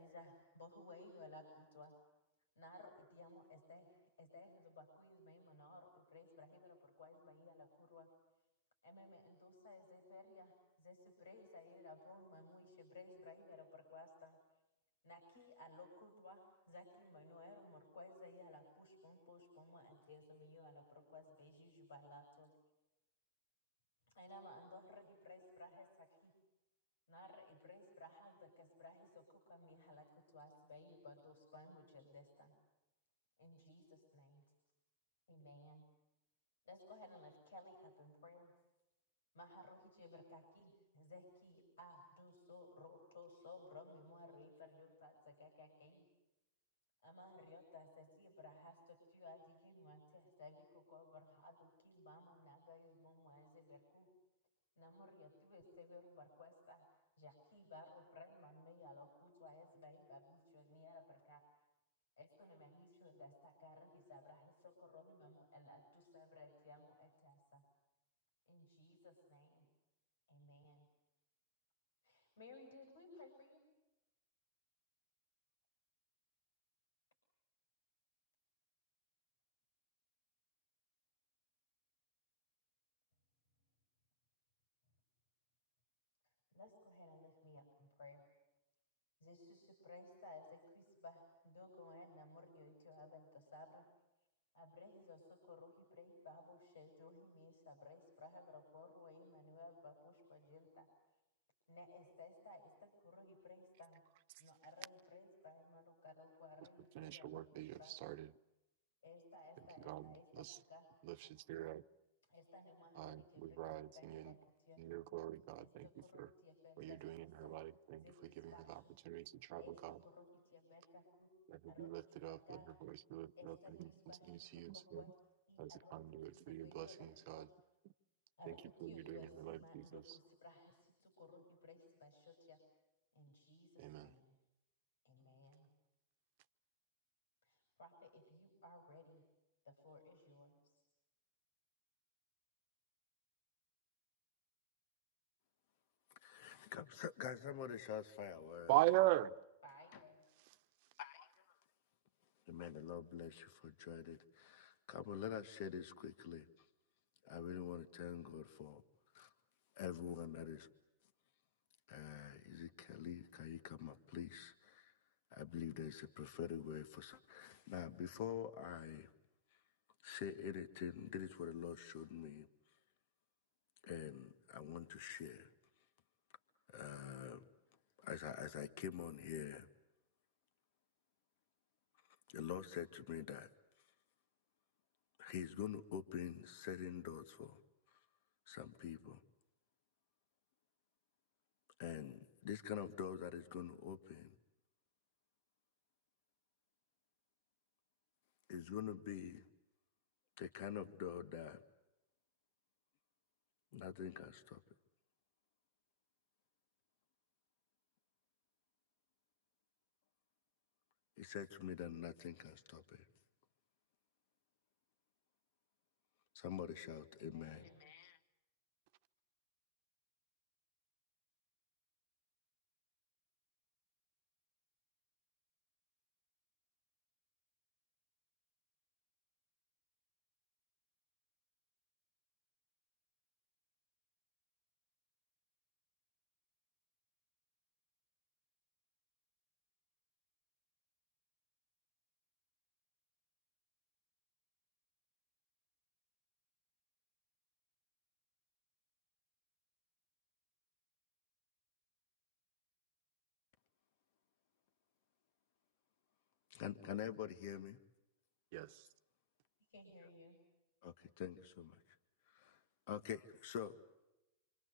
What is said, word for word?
Ella both way wala kutwa. Nar itiamo este este do bakuiz bem menor o preço brahibra por quais baía la curva. Ememe endusa ze feria ze surpresa era forma muy surpresa brahibra por quasta. Naki a lokutwa zaki manuel morqueza ia la push pom push pom antiesa mio a la proquas beijos balato. Ela ma andorra hi pres brahes aqui. Nar i pres brahal da kas brahis okuka mi hala kutwas bei bados by muchas desta. In Jesus' name, amen. Let's go ahead and lift Kelly up in prayer. Maharohi berkaki zeki a do so roto so bro memory per jota zakakaki. Amariota sasi brahasto tu adiki mate sabi koko berhado kis bama naga yo momaze berku. Namoria tu sever barquesta jaki barro prema me alo kutwa es bai babucho niera berka. Esto ne me hizo destacar y sabrá socorro memo el alto sabrá tiamo etasa. In Jesus' name, amen. Mary, did we pray for you? Let's go ahead and lift me up in prayer. Jesus se presta a ese quisba, dogo en amor yo te abel tosabra. Abreis o socorro e prei babo shejo e me sabreis praha rapor o Emmanuel babos pajelta. Ne esta esta esta corro e presta. No arre preis para mano cada cuarre. Finish the work that you have started. Thank you, God. Let's lift your spirit up. Uh, we rise in your, in your glory, God. Thank you for what you're doing in her life. Thank you for giving her the opportunity to travel, God. Let her be lifted up. Let her voice be lifted up and continue to use her as a conduit for your blessings, God. Thank you for what you're doing in her life, Jesus. Amen. Amen. Prophet, if you are ready, the floor is yours. Can somebody shout fire? Fire! Fire. Amen. The Lord bless you for joining. Come on, let us share this quickly. I really want to thank God for everyone that is. Uh, is it Kelly? Can you come up, please? I believe there's a prophetic word for some. Now, before I say anything, this is what the Lord showed me, and I want to share. Uh, as I as I came on here, the Lord said to me that He's going to open certain doors for some people. And this kind of doors that is going to open is going to be the kind of door that nothing can stop it. He said to me that nothing can stop it. Somebody shout, amen. Amen. Can, can everybody hear me? Yes. I can hear you. Okay, thank you so much. Okay, so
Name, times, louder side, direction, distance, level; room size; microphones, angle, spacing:
voice 1, 0.0-1.9 2.6-8.1 8.8-14.4 15.0-22.5 24.1-26.3 27.1-32.5 33.4-34.4 35.3-35.8 36.6-38.5 39.3-46.1 47.0-54.1 54.8-56.9 57.2-61.5 62.2-67.6 68.5-69.7 70.3-70.9 72.0-73.6 86.2-88.2 89.2-93.9 94.5-100.9 101.7-104.0 104.4-108.2 109.0-110.9 111.2-111.3 112.2-114.8 115.6-117.6 118.0-118.9 119.6-121.3 121.7-122.7 123.4-125.2 125.5-127.5 128.4-132.6 133.1-134.4 135.0-135.7 137.4-139.2 139.6-140.8 149.6-150.2 217.2-217.9 259.7-260.4, left 2 dB, 90° left, 7.0 m, -59 dB
voice 2, 106.9-108.3 109.9-110.6 111.0-111.8 113.0-114.3 114.8-115.9 116.2-116.3 116.8-118.0 118.4-118.5 119.1-120.0 121.5-122.4 122.8-125.0 125.6-127.5 128.5-128.6 128.8-129.8 133.8-134.1 148.7-149.3 258.5-258.9, right 17 dB, 60° right, 1.0 m, -41 dB
voice 3, 146.2-148.7 151.0-151.3 152.5-156.5 157.2-158.8 159.1-159.3 159.8-160.7 161.9-164.9 165.3-169.1 170.0-172.5 173.8-175.5 176.7-177.4 178.0-179.7 182.3-183.5 185.2-187.6 188.5-189.2 191.8-194.3 198.5-199.4 200.4-201.6 203.7-204.6 211.2-213.1 216.3-218.2 256.5-257.8 260.8-261.8 262.3-262.6 262.9-263.8, left 9 dB, 65° left, 1.7 m, -46 dB
27.5 x 26.0 x 8.2 m
hypercardioid pair, 115°, 0 cm